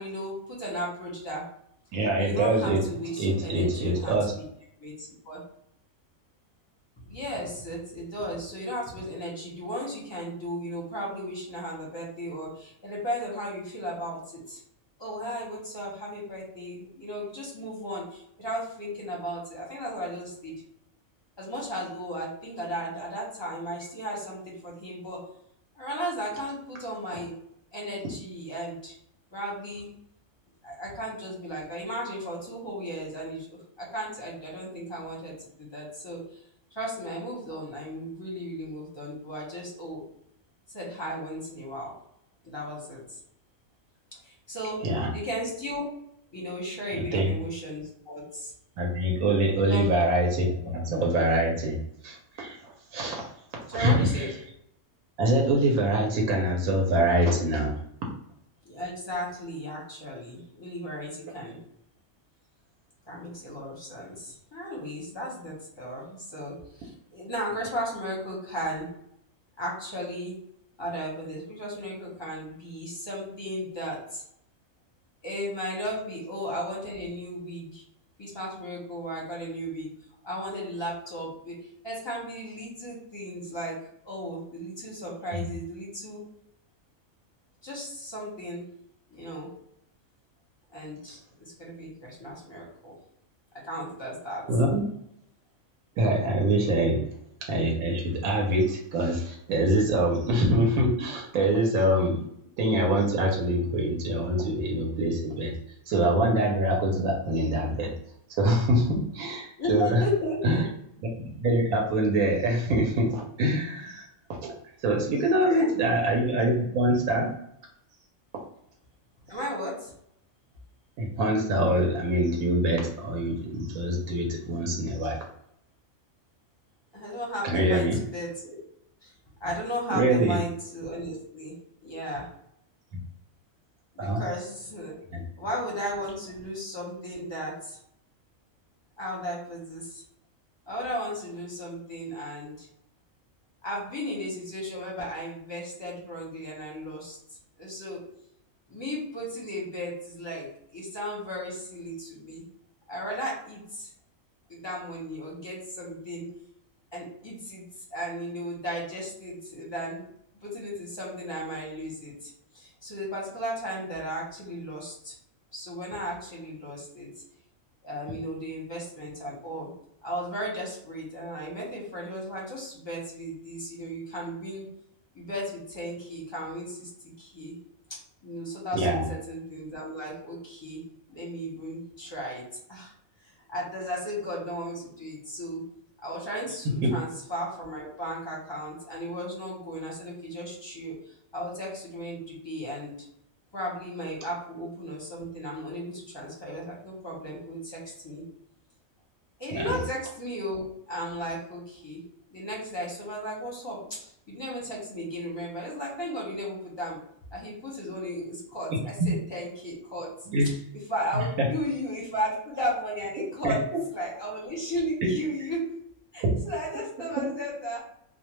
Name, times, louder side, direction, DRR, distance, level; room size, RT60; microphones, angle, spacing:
voice 1, 0.0-1.4 2.2-4.5 4.8-5.4 7.1-14.6 15.0-20.5 21.4-25.2 25.7-27.3 27.7-28.9 29.3-29.9 30.6-36.2 36.7-40.0 40.7-41.9 42.4-43.2 44.2-44.8 45.1-45.9 46.3-48.5 49.7-49.9 50.9-51.0 53.7-54.3 58.6-61.6 63.1-68.9 69.6-70.3 70.8-74.2 75.2-77.8 78.2-79.9 80.2-83.8 84.0-86.2 87.6-88.6 89.1-89.5 90.7-92.9 93.5-94.5 109.6-110.7 115.1-115.7 119.3-119.9 126.9-128.6 129.0-129.1 129.4-131.5 131.8-132.3 133.9-134.9 135.4-137.8 139.0-140.0 140.7-142.7 143.6-147.2 147.6-148.0 148.7-152.5 152.9-153.9 154.5-156.3 156.9-160.0 160.4-165.2 165.5-167.1 167.8-169.7 170.0-174.7 175.1-177.6 177.9-180.8 181.1-182.4 182.7-182.9 183.2-185.7 186.0-192.9 193.5-198.2 199.4-202.0 202.3-207.0 207.3-210.1 210.4-213.6 213.9-215.7 216.1-217.8, equal, 25° left, -4 dB, 0.6 m, -35 dB
voice 2, 1.9-2.8 3.2-4.3 44.8-45.1 47.1-47.3 48.8-51.8 52.0-54.1 55.2-57.8 85.3-85.5 94.5-94.8 96.0-97.0 97.5-102.3 102.6-105.5 105.9-107.9 108.4-110.0 110.4-110.7 111.2-114.1 114.8-117.3 121.0-125.2 127.4-128.0 129.9-130.4 134.0-134.2 135.1-135.2 178.7-179.1 186.8-186.9 199.6-199.8 209.0-209.1 210.3-210.5 211.1-211.5 213.4-213.5 215.0-215.1 216.2-216.5, right 1 dB, 80° right, 0 dB, 1.0 m, -25 dB
2.4 x 2.1 x 2.9 m, 0.74 s
omnidirectional pair, 1.4 m